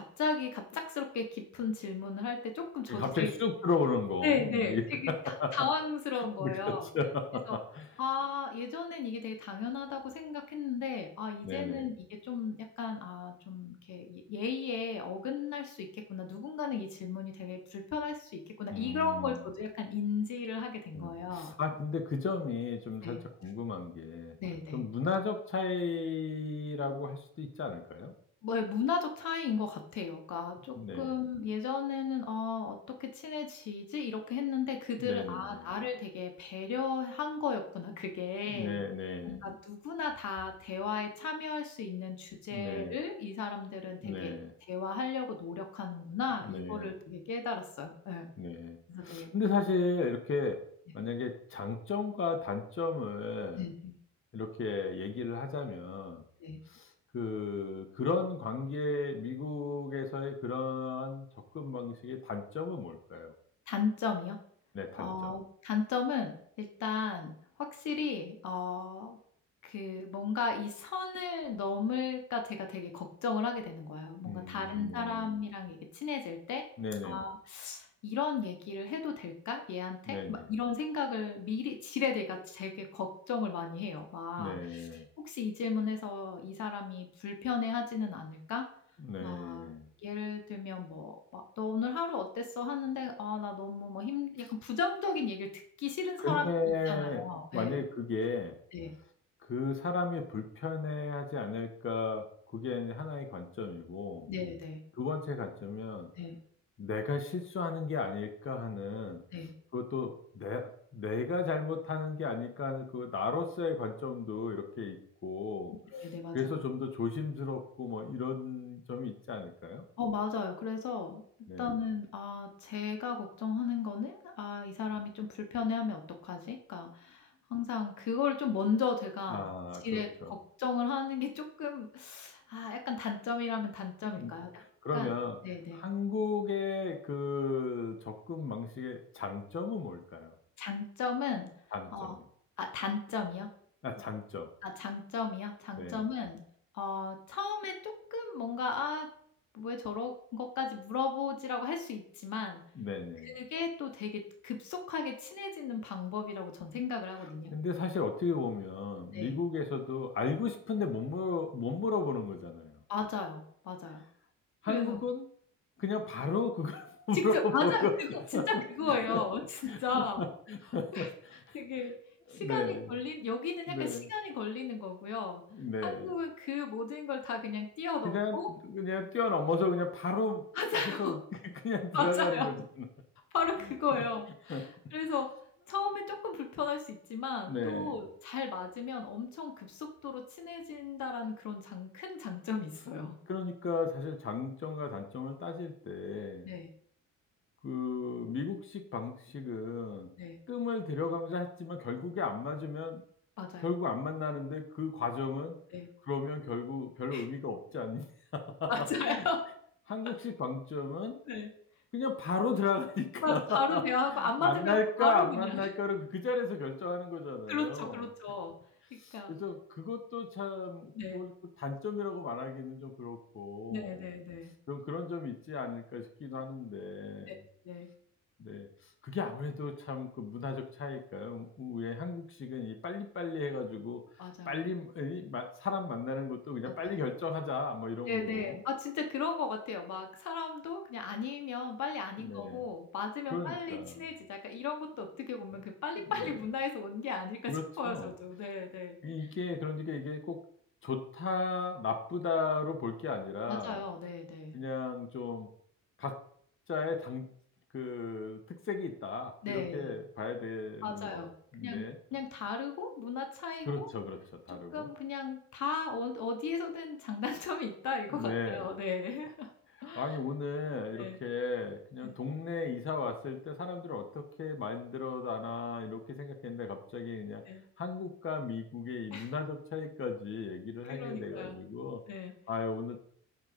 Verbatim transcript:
갑자기 갑작스럽게 깊은 질문을 할 때 쪼끔 그 저도 갑자기 되게 쑥 들어오는 거. 네네. 되게 다 당황스러운 거예요. 그래서 그렇죠. 아 예전엔 이게 되게 당연하다고 생각했는데 아 네네. 이제는 이게 좀 약간 아 좀 이렇게 예 예의에 어긋날 수 있겠구나. 누군가는 이 질문이 되게 불편할 수 있겠구나. 이런 걸 음. 저도 약간 인지를 하게 된 음. 거예요. 아 근데 그 점이 좀 네. 살짝 궁금한 게 네네. 좀 문화적 차이라고 할 수도 있지 않을까요? 뭐 예 문화적 차이인 것 같아요. 그러니까 네. 쪼끔 예전에는 '어 어떻게 친해지지?' 이렇게 했는데 그들은 '아 네네네. 나를 되게 배려한 거였구나 그게.' 네네. 뭔가 누구나 다 대화에 참여할 수 있는 네. 주제를 이 사람들은 되게 네. 대화하려고 노력하는구나. 이거를 네. 되게 깨달았어요. 예. 네. 그래서 되게 근데 사실 이렇게 네. 만약에 장점과 단점을 네네. 이렇게 얘기를 하자면 네. 그 그런 관계 미국에서의 그러한 접근 방식의 단점은 뭘까요? 단점이요? 네 단점. 어 단점은 일단 확실히 어 그 뭔가 이 선을 넘을까 제가 되게 걱정을 하게 되는 거예요. 뭔가 다른 음 네. 사람이랑 이렇게 친해질 때 네네. '아 이런 얘기를 해도 될까 얘한테?' 막 네네. 이런 생각을 미리 지레 내가 되게 걱정을 많이 해요. 막 네. '혹시 이 질문해서 이 사람이 불편해하지는 않을까?' 막 네. 예를 들면 뭐 막 "너 오늘 하루 어땠어?" 하는데 "아 나 너무 뭐 힘" 약간 부정적인 얘기를 듣기 싫은 사람이 근데 있잖아요. 예. 만약에 그게 네. 그 사람이 불편해하지 않을까 그게 인제 하나의 관점이고 네네. 두 번째 관점은 네. '내가 실수하는 게 아닐까.' 하는 네. 그것도 '내 내가 잘못하는 게 아닐까.' 하는 그 나로서의 관점도 이렇게 있고 네네. 맞아요. 그래서 좀 더 조심스럽고 뭐 이런 점이 있지 않을까요? 어 맞아요. 그래서 네. 일단은 아 제가 걱정하는 거는 '아 이 사람이 좀 불편해하면 어떡하지?' 그러니까 항상 그걸 좀 먼저 제가 아 지레 그렇죠. 걱정을 하는 게 쪼끔 아 약간 단점이라면 음 단점일까요? 약간 그러면 네네. 한국의 그 접근 방식의 장점은 뭘까요? 장점은 어 장점. 아 단점이요? 아 장점. 아 장점이요? 네. 장점은 어 처음에 쪼끔 뭔가 '아 왜 저런 것까지 물어보지?'라고 할 수 있지만 네네. 그게 또 되게 급속하게 친해지는 방법이라고 전 생각을 하거든요. 근데 사실 어떻게 보면 네. 미국에서도 알고 싶은데 못 물어 못 물어보는 거잖아요. 맞아요. 맞아요. 그래서 한국은 그냥 바로 그걸 직접 맞아요. 물어보고 그거 진짜 그거예요. 진짜. 되게 시간이 네. 걸린 여기는 약간 네. 시간이 걸리는 거고요. 네. 한국은 그 모든 걸 다 그냥 그냥 뛰어넘고 그냥 뛰어넘어서 그냥 바로 해서 맞아요. 그냥 들어가는 맞아요. 거잖아요. 바로 그거예요. 그래서 처음에 쪼끔 불편할 수 있지만 네. 또 잘 맞으면 엄청 급속도로 친해진다라는 그런 장 큰 장점이 있어요. 그러니까 사실 장점과 단점을 따질 때 네. 그 미국식 방식은 네. 뜸을 들여가면서 했지만 결국에 안 맞으면 맞아요. 결국 안 만나는데 그 과정은 네. 그러면 결국 별 의미가 없지 않느냐. 맞아요. 한국식 방점은 네. 그냥 바로 맞아. 바로 들어가니까 대화하고 안 맞으면 만날까 바로 안 그냥 만날까를 그 자리에서 결정하는 그렇죠, 거잖아요. 그렇죠. 그러니까 그래서 그것도 참 네. 뭐 그 단점이라고 말하기는 좀 그렇고 네네네. 좀 그런 점이 있지 않을까 싶기도 하는데 네 네. 네 그게 아무래도 참 그 문화적 차이일까요? 우 왜 한국식은 이 빨리빨리 해 가지고 맞아요. 빨리 이 마 사람 만나는 것도 그냥 "빨리 맞아요. 결정하자." 뭐 이런 네네. 거고 아 진짜 그런 것 같아요. 막 사람도 그냥 아니면 빨리 아닌 네. 거고 맞으면 빨리 그러니까. 친해지자. 약간 이런 것도 어떻게 보면 그 빨리빨리 네. 문화에서 온 게 아닐까 싶어요 그렇죠. 저도. 네네. 이게 그러니까 이게 꼭 좋다 나쁘다로 볼 게 아니라 맞아요. 네네. 그냥 좀 '각자의 장 그 특색이 있다.' 네. 이렇게 봐야 되는 것 맞아요. 그냥 같은데 그냥 다르고 문화 차이고 그렇죠, 그렇죠. 쪼끔 다르고. 그냥 다 어 어디에서든 장단점이 있다 이거 네. 같아요. 네. 아니 오늘 네. 이렇게 그냥 네. 동네에 이사 왔을 때 '사람들을 어떻게 만들어 가나.' 이렇게 생각했는데 갑자기 그냥 네. 한국과 미국의 이 문화적 차이까지 얘기를 하게 돼 그러니까요. 가지고 네. 아유 오늘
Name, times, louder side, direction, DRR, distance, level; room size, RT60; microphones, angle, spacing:
voice 1, 0.0-3.3 4.2-5.1 5.5-6.9 7.5-7.6 8.0-11.9 12.2-21.5 23.0-23.2 24.4-24.8 28.4-38.8 39.3-44.3 44.7-48.3 48.9-49.3 53.5-53.9 56.4-56.6 63.7-64.4 65.0-67.3 67.6-69.2 69.6-76.7 77.0-84.9 85.2-88.7 89.2-89.7 90.0-97.8 98.7-98.9 104.3-104.8 106.2-106.4 109.3-109.5 115.9-116.6 120.0-121.2 121.6-129.4 129.8-134.5 134.9-135.1 135.4-135.8 140.6-141.5 141.9-142.2 142.6-143.5 144.6-146.4 146.7-149.1 149.5-152.6 153.2-157.5 159.1-159.3 162.9-164.0 164.7-165.0 167.1-168.1 168.3-170.2 170.9-171.1 171.5-171.9 172.3-175.4 175.8-178.5 180.5-181.1 181.9-182.5 183.3-185.4 185.7-193.2 196.4-196.7 200.2-200.4 203.4-203.7 205.7-205.9 207.1-207.2 208.7-209.5 211.3-211.5 213.2-215.7 217.5-218.5 219.1-219.3 220.9-221.2 223.7-224.5 227.3-227.4 227.6-227.9 234.2-234.6 236.6-236.9 238.0-249.3 253.5-254.6 259.4-259.9 260.8-261.3 261.6-261.8 262.1-263.9 264.5-269.5 269.8-270.0 270.9-271.2 272.0-272.2 277.5-277.6 279.1-279.3 280.9-281.6 282.1-282.3, left 6 dB, 70° left, 5 dB, 1.2 m, -35 dB
voice 2, 2.9-5.5 6.2-7.9 11.4-11.9 18.7-19.4 20.9-24.3 24.7-28.1 30.7-31.2 35.0-35.7 38.4-39.4 42.5-43.0 44.0-44.5 46.4-46.9 48.4-50.6 50.9-53.6 54.3-56.2 56.7-61.3 61.5-63.3 64.7-65.3 74.3-75.4 76.8-77.2 80.1-80.5 84.4-85.1 89.0-89.9 96.2-97.2 97.5-98.6 99.4-102.2 102.5-104.3 105.0-106.1 106.8-109.2 109.7-115.7 116.0-116.1 116.3-119.8 121.5-121.7 129.3-130.3 134.1-134.3 134.6-135.4 135.7-140.3 141.7-142.2 143.8-144.5 145.7-146.0 152.7-153.4 157.5-162.8 164.6-165.2 165.8-167.9 168.3-168.5 168.8-169.2 169.6-171.6 172.3-172.9 173.7-174.1 175.5-176.1 178.0-180.4 180.7-181.2 181.5-182.6 184.5-184.7 187.5-188.0 193.3-196.5 197.6-200.1 200.5-203.0 203.6-205.6 206.1-208.7 209.0-209.2 209.9-211.2 211.9-213.8 214.4-218.1 219.0-221.3 221.6-224.1 224.7-227.4 228.4-228.7 229.0-238.6 242.2-242.6 243.3-244.1 246.1-246.3 247.5-248.1 249.0-250.4 250.8-253.8 254.5-255.5 256.0-256.2 256.7-257.3 257.7-258.4 258.7-261.3 261.5-262.0 263.6-264.2 264.5-264.9 268.1-268.7 269.8-277.4 277.8-282.0 282.5-283.0, left 5 dB, 45° left, 6 dB, 1.3 m, -35 dB
8.7 x 4.0 x 5.1 m, 0.62 s
cardioid pair, 90°, 30 cm